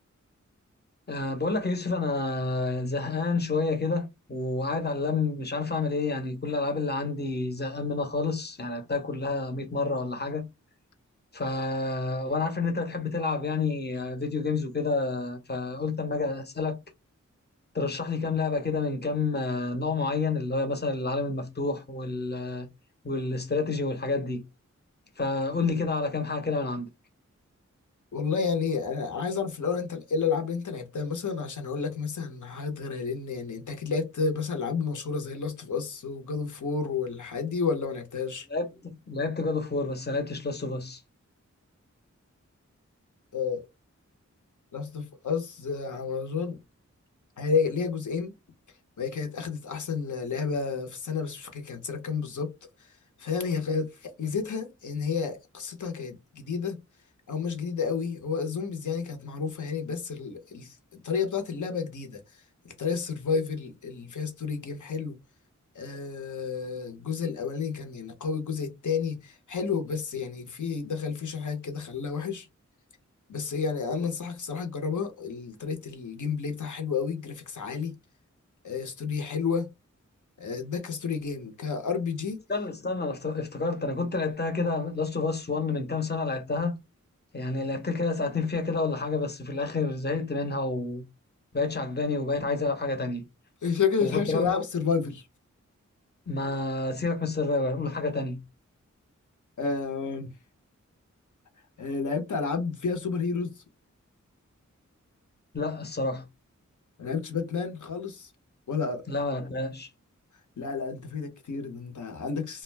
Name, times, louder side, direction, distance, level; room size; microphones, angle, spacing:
voice 1, 1.1-10.5 11.3-16.8 17.7-22.7 23.0-24.4 25.2-26.9 38.5-41.0 82.5-86.8 87.3-91.0 91.5-93.3 94.0-94.5 96.3-98.4 105.5-106.2 109.1-109.9, left 3 dB, 35° left, 0.7 m, -29 dB
voice 2, 28.1-38.5 43.3-43.6 44.7-46.6 47.4-48.3 49.0-52.5 53.2-56.8 57.3-60.8 61.0-65.2 65.7-72.5 73.3-77.9 78.6-79.7 80.4-82.4 93.6-95.3 99.6-100.3 101.8-103.6 107.0-108.3 108.7-109.0 110.6-112.6, left 5 dB, 75° left, 0.8 m, -31 dB
2.4 x 2.2 x 3.2 m
wide cardioid pair, 80°, 30 cm